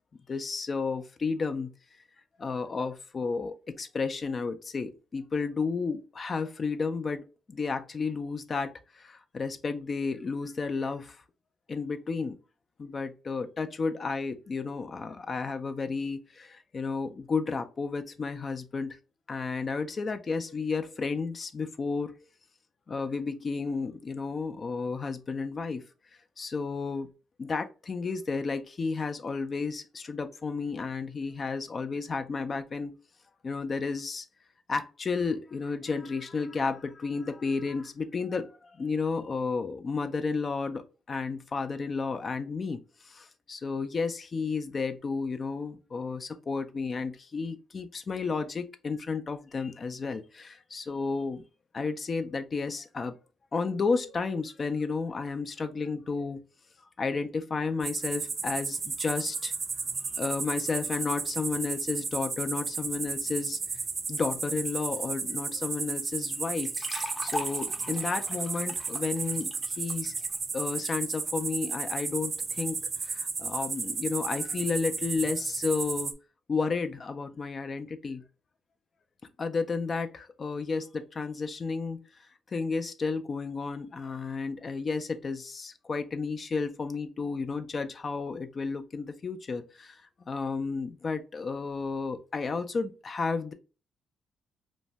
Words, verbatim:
this uh, freedom uh, of uh, expression, I would say. People do have freedom, but they actually lose that respect, they lose their love in between. But uh, touchwood, I, you know, uh, I have a very, you know, good rapport with my husband. And I would say that yes, we are friends before uh, we became, you know, uh, husband and wife. So that thing is there, like he has always stood up for me, and he has always had my back when, you know, there is actual, you know, generational gap between the parents, between the, you know, uh, mother-in-law and father-in-law and me. So yes, he is there to, you know, uh, support me, and he keeps my logic in front of them as well. So I would say that yes, uh, on those times when, you know, I am struggling to identify myself as just uh, myself and not someone else's daughter, not someone else's daughter-in-law, or not someone else's wife. So in that moment when he uh, stands up for me, I, I don't think, um, you know, I feel a little less uh, worried about my identity. Other than that, uh, yes, the transitioning thing is still going on, and uh, yes, it is quite initial for me to, you know, judge how it will look in the future. Um, but uh, I also have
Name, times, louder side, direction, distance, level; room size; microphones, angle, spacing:
voice 1, 0.3-1.7 2.4-11.2 11.7-12.4 12.8-19.0 19.3-22.1 22.9-25.8 26.4-27.1 27.4-33.0 33.4-34.3 34.7-42.8 43.0-51.4 51.7-53.1 53.5-56.4 57.0-59.5 60.1-63.6 64.1-66.7 67.2-70.1 70.5-76.1 76.5-78.2 79.4-82.0 82.5-93.5, left 4 dB, 40° left, 0.3 m, -32 dB
sound 1, 57.8-76.1, right 5 dB, 40° right, 0.4 m, -33 dB
sound 2, 66.5-70.4, left 1 dB, 10° left, 0.7 m, -40 dB
2.5 x 2.0 x 3.3 m
cardioid pair, 90°, 0 cm